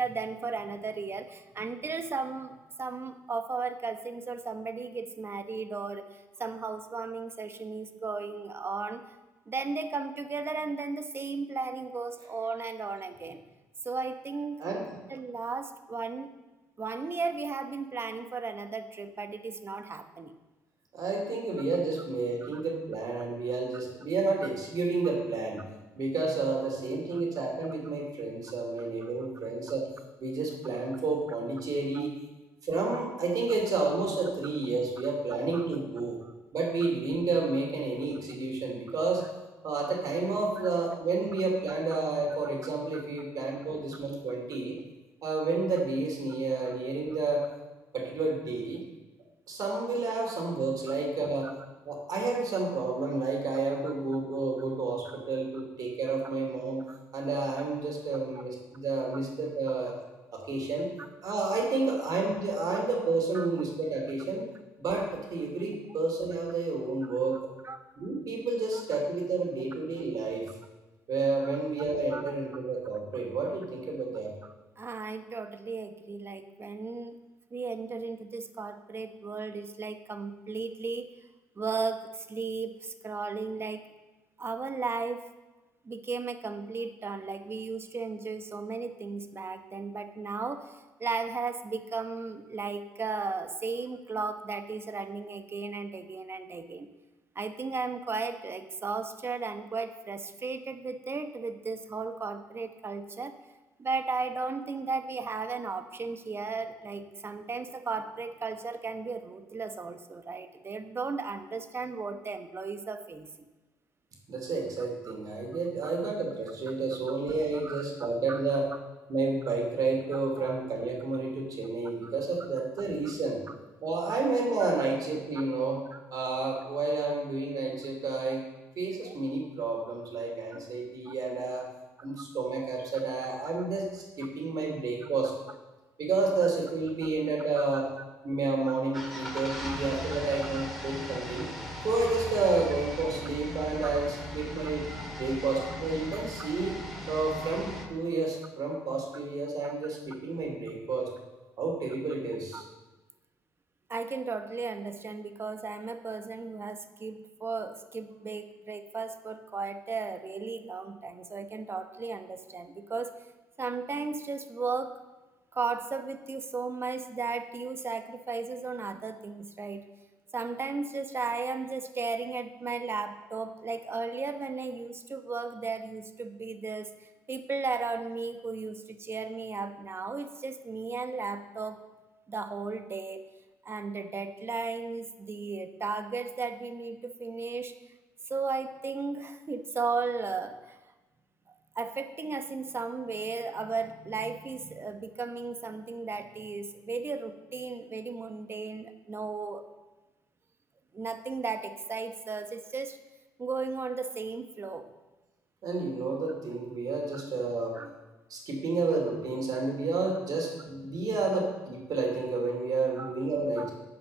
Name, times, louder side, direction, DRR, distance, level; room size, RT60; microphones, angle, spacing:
voice 1, 0.0-9.0 9.5-13.4 13.8-14.6 15.1-16.3 16.8-20.3 22.4-22.6 23.7-23.8 29.0-29.1 31.9-32.1 35.5-35.6 36.2-36.3 42.9-43.0 50.9-51.0 51.4-51.5 56.9-57.0 63.3-63.5 67.6-67.8 68.7-68.8 71.4-71.5 72.1-72.3 74.4-77.2 77.5-81.1 81.5-83.8 84.4-85.2 85.8-96.9 97.3-103.4 103.8-113.3 115.8-115.9 117.6-118.4 120.1-120.5 122.0-122.1 123.0-123.1 124.6-124.9 125.9-126.0 129.1-129.2 130.5-130.7 131.1-131.2 137.7-137.8 138.9-139.0 139.7-139.8 140.5-140.6 143.0-143.1 143.6-143.9 144.9-145.1 146.1-146.2 149.6-149.7 152.5-152.6 153.9-163.1 163.6-165.0 165.5-169.8 170.3-181.8 182.3-183.2 183.6-187.7 188.3-190.8 191.7-199.6 200.9-203.0 203.4-204.9 207.1-207.2 207.7-207.9 213.0-213.1 213.6-213.7, right 4 dB, 35° right, 9 dB, 0.9 m, -35 dB
voice 2, 20.9-25.6 26.0-29.8 30.2-32.1 32.6-36.2 36.5-39.2 39.6-44.7 45.2-47.4 47.9-48.8 49.5-51.5 51.8-56.8 57.1-60.0 60.3-60.9 61.2-64.4 64.8-67.4 68.0-70.4 71.1-74.3 114.3-118.7 119.1-123.4 123.8-125.8 126.1-128.4 128.8-131.7 132.0-135.3 136.0-137.9 138.2-141.5 141.8-144.8 145.2-146.7 147.1-151.1 151.6-152.7 205.6-207.8 208.3-213.7, right 3 dB, 60° right, 1 dB, 2.9 m, -30 dB
sound 1, 138.9-147.9, equal, ahead, 2.3 m, -39 dB
9.8 x 5.8 x 6.3 m, 1.1 s
supercardioid pair, 65°, 7 cm